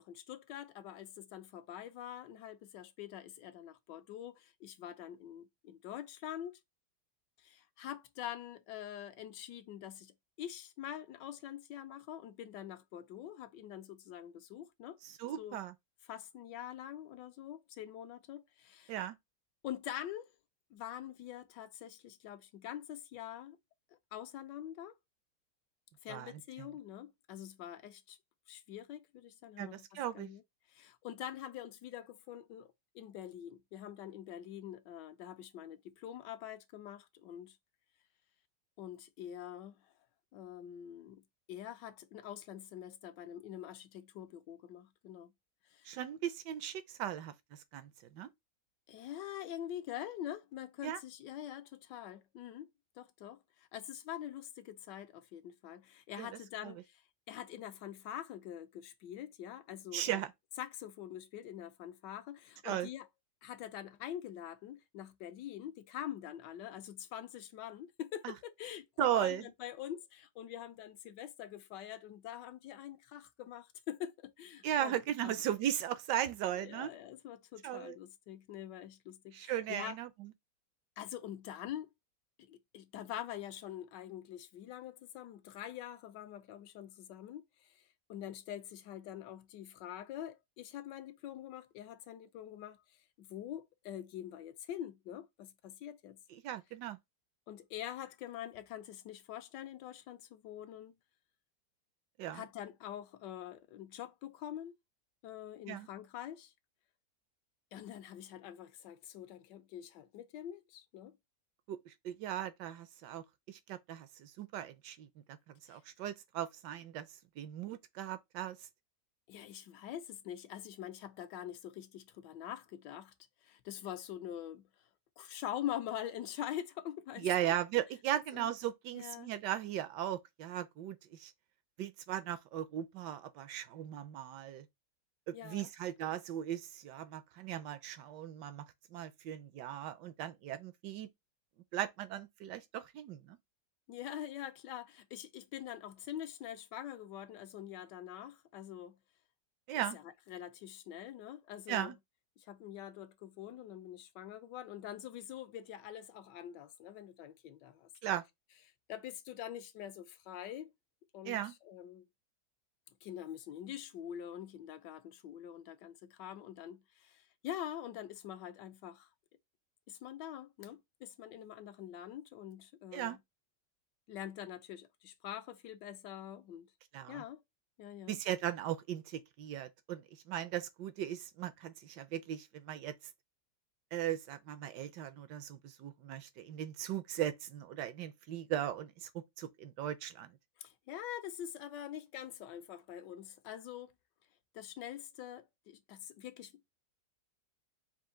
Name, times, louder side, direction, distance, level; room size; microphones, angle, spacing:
voice 1, 0.0-6.6 7.4-15.0 15.4-15.6 16.1-18.9 19.6-20.3 20.7-23.6 24.1-25.0 26.0-28.2 28.5-30.4 30.7-37.6 38.8-39.8 40.3-41.2 41.5-45.3 45.7-46.0 48.9-52.7 53.0-60.2 60.6-63.1 63.4-74.9 75.2-75.3 76.6-80.0 81.0-81.9 82.4-87.8 88.1-96.2 97.5-100.9 102.3-104.7 105.2-106.5 107.7-111.2 115.7-115.8 119.3-123.1 123.4-124.7 125.2-127.6 128.3-128.5 128.9-129.3 135.3-135.7 143.9-149.0 149.9-151.9 152.4-157.9 158.9-160.7 161.1-162.1 163.0-169.1 169.9-173.2 174.1-176.7 177.1-177.4 177.8-178.2 190.6-193.9 194.5-196.7, left 11 dB, 80° left, 1.2 m, -45 dB
voice 2, 15.0-15.7 18.9-19.2 26.1-26.7 29.6-30.3 45.9-48.3 50.8-51.0 56.2-56.3 56.6-56.7 59.9-60.3 62.6-62.9 68.2-68.3 69.0-69.5 74.6-76.9 77.6-78.0 79.3-80.3 96.3-97.0 102.2-102.5 105.7-105.9 111.7-115.4 115.7-117.1 117.4-118.6 127.2-131.3 131.8-134.7 135.3-141.1 141.7-143.4 149.7-150.0 151.7-151.9 158.0-158.2 161.2-161.5 172.9-173.2 176.9-177.2 178.1-183.0 183.9-190.4, right 11 dB, 75° right, 1.1 m, -38 dB
4.4 x 2.5 x 3.6 m
omnidirectional pair, 1.9 m